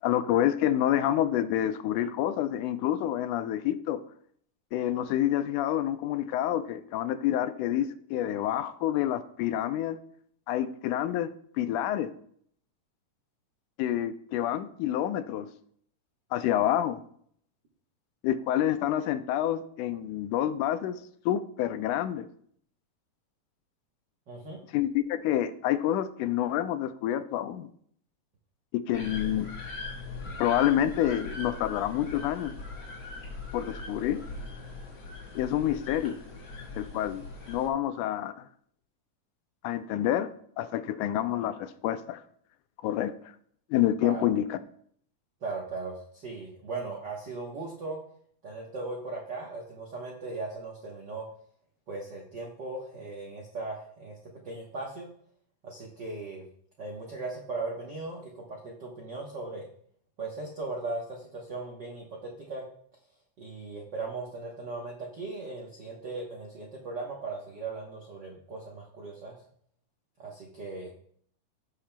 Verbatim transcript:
A lo que voy es que no dejamos de, de descubrir cosas, e incluso en las de Egipto. Eh, no sé si te has fijado en un comunicado que acaban de tirar que dice que debajo de las pirámides hay grandes pilares que, que van kilómetros hacia abajo, los cuales están asentados en dos bases súper grandes. Uh-huh. Significa que hay cosas que no hemos descubierto aún y que probablemente nos tardará muchos años por descubrir. Y es un misterio el cual no vamos a, a entender hasta que tengamos la respuesta correcta en el tiempo claro. indicado. Claro, claro, sí. Bueno, ha sido un gusto tenerte hoy por acá. Lastimosamente ya se nos terminó pues el tiempo eh, en, esta, en este pequeño espacio. Así que eh, muchas gracias por haber venido y compartir tu opinión sobre pues esto, ¿verdad? Esta situación bien hipotética. Y esperamos tenerte nuevamente aquí en el siguiente, en el siguiente programa para seguir hablando sobre cosas más curiosas. Así que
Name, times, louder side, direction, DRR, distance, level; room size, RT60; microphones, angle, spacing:
voice 1, 0.0-4.0 4.7-10.0 10.5-12.1 13.8-15.5 16.3-17.0 18.2-22.3 24.7-27.7 28.7-29.5 30.4-32.5 33.5-34.2 35.4-36.2 36.8-38.5 39.6-40.3 40.6-42.2 42.8-43.3 43.7-44.6, left 11 dB, 80° left, 10 dB, 2.0 m, -28 dB
voice 2, 24.3-24.6 44.0-44.3 45.4-48.0 48.4-51.2 51.9-54.2 54.4-55.1 55.6-56.4 56.8-59.7 60.2-62.6 63.4-69.4 70.2-70.9, right 3 dB, 65° right, -3 dB, 1.1 m, -38 dB
sound 1, 28.9-37.7, left 3 dB, 40° left, 2.3 m, -40 dB
17.0 x 5.7 x 2.2 m, 0.62 s
omnidirectional pair, 3.7 m